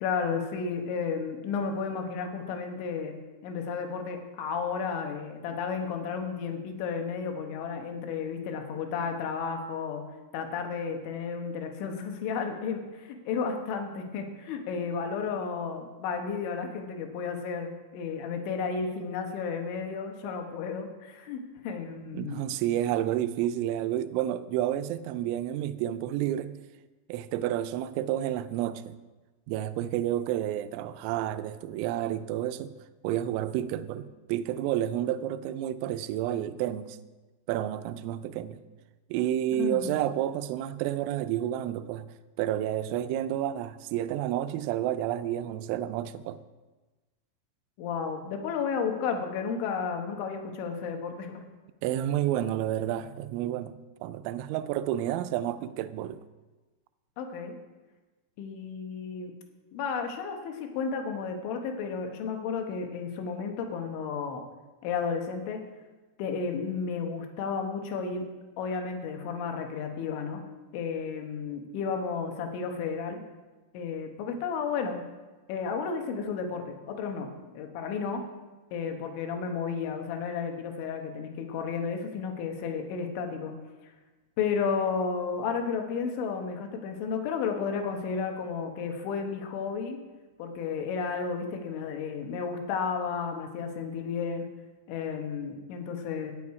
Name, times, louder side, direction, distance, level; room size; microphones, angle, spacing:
voice 1, 0.0-3.2 3.4-10.0 10.3-22.4 39.5-39.9 47.8-51.4 57.2-57.6 58.4-59.3 59.7-64.4 64.8-65.6 66.2-68.3 68.6-70.4 70.7-73.2 73.7-75.0 75.5-77.3 77.5-78.2 78.7-83.5 84.4-90.0 90.4-94.5 94.9-96.3, left 5 dB, 75° left, 3.4 m, -32 dB
voice 2, 22.1-26.5 27.1-28.9 29.5-32.7 33.0-37.0 37.5-38.6 39.1-42.1 42.4-46.4 51.8-53.7 54.0-56.2, right 12 dB, 85° right, 2.9 m, -30 dB
12.5 x 9.2 x 4.8 m
omnidirectional pair, 5.8 m